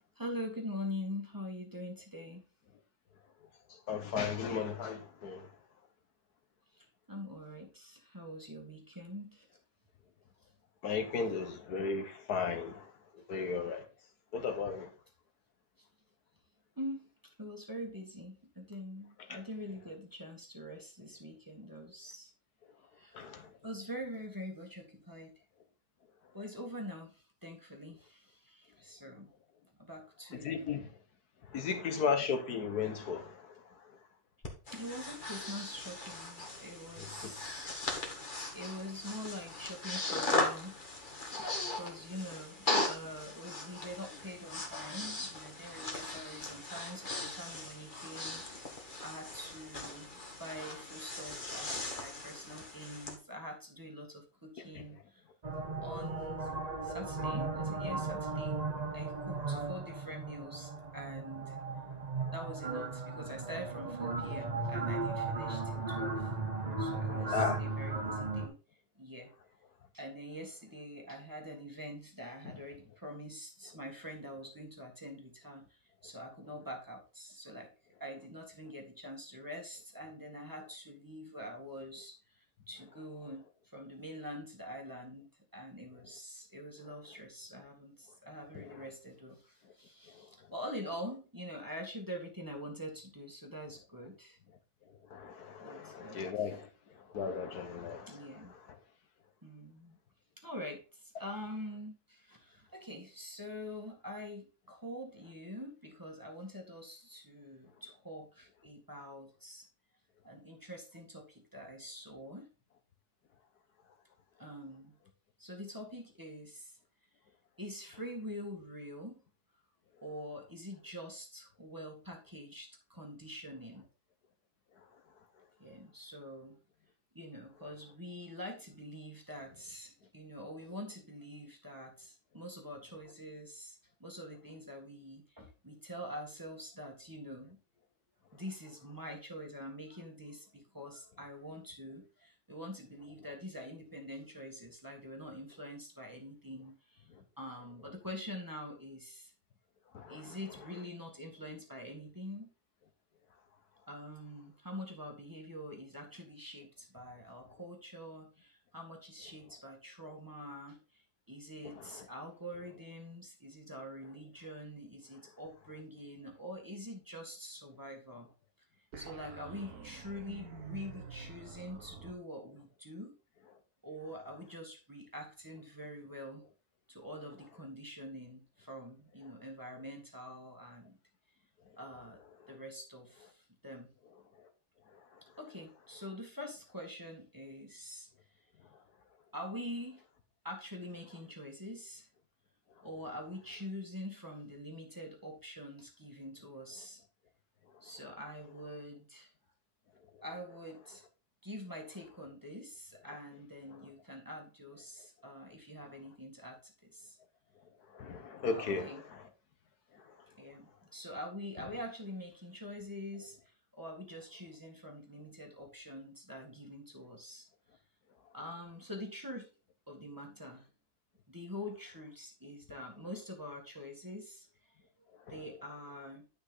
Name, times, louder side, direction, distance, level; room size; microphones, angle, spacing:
voice 1, 0.2-2.4 6.7-9.5 15.8-15.9 16.8-17.1 17.4-22.3 22.9-25.3 26.3-29.3 29.8-30.7 31.5-31.7 34.7-37.7 38.5-40.8 41.3-55.2 55.8-56.5 56.8-58.6 58.9-61.6 62.3-66.3 66.8-68.6 69.0-69.3 69.9-77.7 78.0-94.4 95.6-96.6 98.1-98.5 99.4-100.0 100.4-109.7 110.2-112.5 114.4-114.9 115.4-116.8 117.6-119.2 120.0-123.9 125.6-126.6 127.1-137.6 138.3-147.1 147.4-149.3 150.1-152.5 153.9-168.3 168.8-173.2 173.8-176.5 176.9-181.0 181.8-183.9 185.4-188.1 189.3-190.0 190.4-192.1 192.8-197.0 197.8-199.3 200.2-201.1 201.4-207.2 208.4-209.1 210.4-217.5 218.3-219.5 219.9-220.7 221.3-224.7 225.3-226.3, equal, 15° right, 2.0 m, -45 dB
voice 2, 3.9-5.5 10.8-12.9 13.3-13.8 14.3-14.9 23.1-23.5 30.4-30.8 31.5-33.4 67.1-67.6 95.1-96.7 97.1-98.1 149.9-150.2 207.9-208.9, left 5 dB, 85° left, 1.7 m, -35 dB
Breathing, 34.4-53.1, left 2 dB, 30° left, 2.0 m, -38 dB
sound 1, 55.4-68.5, right 3 dB, 30° right, 1.1 m, -36 dB
sound 2, 168.9-172.1, right 5 dB, 80° right, 2.0 m, -48 dB
10.5 x 5.8 x 4.0 m
omnidirectional pair, 1.6 m